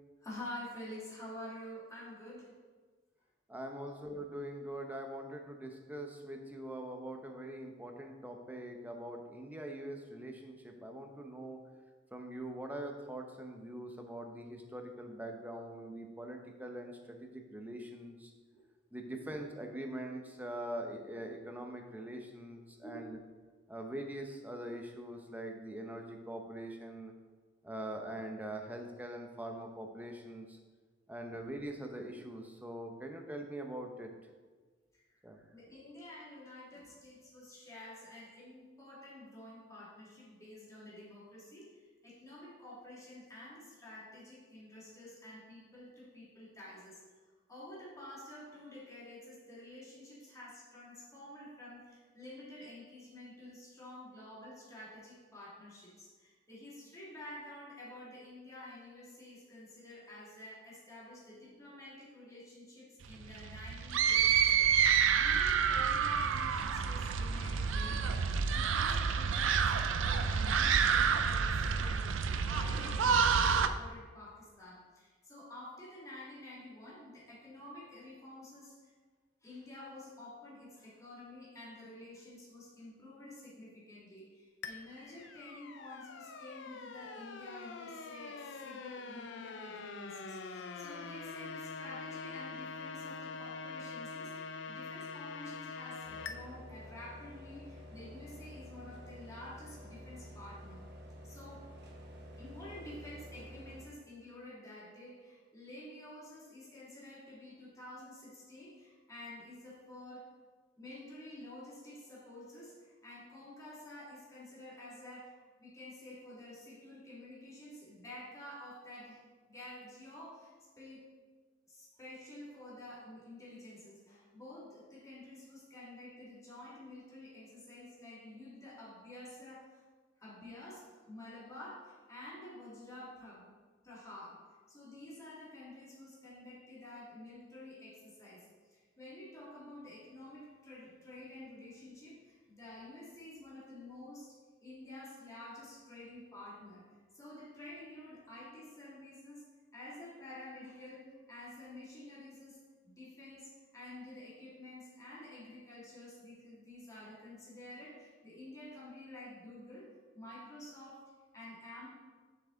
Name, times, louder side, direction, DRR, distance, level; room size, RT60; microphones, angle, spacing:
voice 1, 0.2-2.5 3.8-3.9 18.5-18.6 19.1-19.4 22.8-23.0 31.3-31.4 35.1-35.2 35.5-47.0 47.5-64.8 65.1-72.1 72.4-78.9 79.4-100.9 101.2-101.7 102.3-110.3 110.8-119.2 119.5-121.0 121.7-129.8 130.2-133.5 133.8-134.4 134.7-146.8 147.1-149.4 149.7-161.9, left 1 dB, 15° left, -7 dB, 2.2 m, -50 dB
voice 2, 3.5-11.6 12.1-18.3 18.9-23.2 23.7-27.1 27.6-30.6 31.1-34.1 35.2-35.4, right 1 dB, 10° right, 3 dB, 0.7 m, -43 dB
sound 1, 63.1-73.7, right 7 dB, 90° right, 0.4 m, -29 dB
sound 2, 84.6-96.3, left 4 dB, 70° left, 0.5 m, -44 dB
sound 3, 96.0-103.8, equal, 60° right, 1.1 m, -50 dB
6.9 x 6.0 x 3.8 m, 1.4 s
head